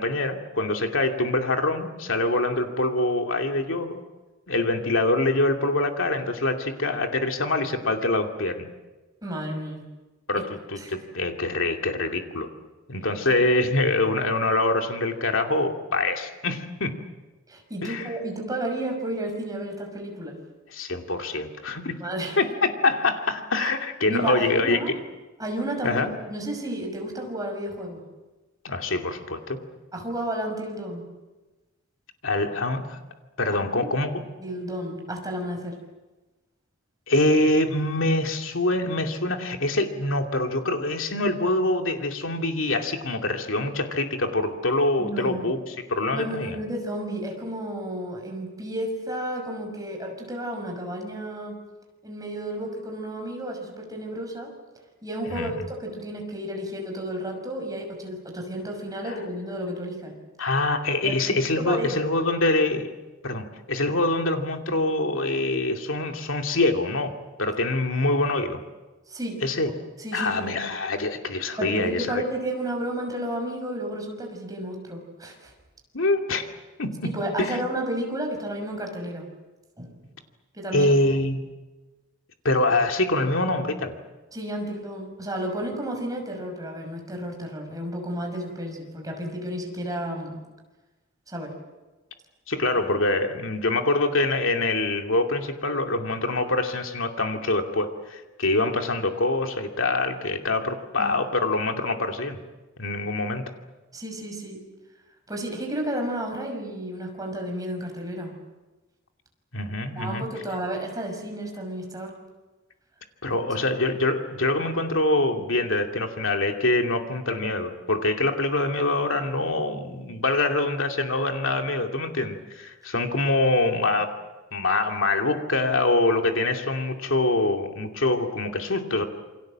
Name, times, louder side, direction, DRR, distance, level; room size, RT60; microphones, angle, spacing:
voice 1, 0.0-4.0 4.5-8.7 10.3-12.5 12.9-16.9 17.8-18.1 20.7-21.9 22.4-24.8 25.8-26.1 28.6-29.6 32.2-33.0 33.4-34.2 37.1-46.6 55.3-55.5 59.1-59.2 60.4-62.9 63.2-67.1 67.4-68.6 69.4-69.7 70.1-72.2 75.9-76.5 76.8-77.1 77.4-77.6 80.7-81.4 82.4-83.9 92.5-102.4 102.8-103.4 109.5-110.2 113.2-124.1 124.5-129.0, left 2 dB, 70° left, 4 dB, 2.6 m, -25 dB
voice 2, 9.2-9.8 10.8-10.9 17.5-20.4 22.0-22.4 24.1-24.9 25.4-26.0 26.3-28.0 29.9-31.0 33.5-33.9 34.4-35.8 45.0-45.5 46.1-51.6 52.0-54.5 55.0-60.1 61.0-61.1 61.6-62.0 69.1-69.4 70.0-70.4 71.6-75.5 77.0-79.3 79.8-80.1 80.5-81.0 84.3-90.4 91.3-91.5 101.0-101.1 103.9-104.6 105.3-108.3 109.9-112.1 113.5-113.6, right 1 dB, 20° right, 2 dB, 6.0 m, -32 dB
28.0 x 24.5 x 7.6 m, 1.2 s
head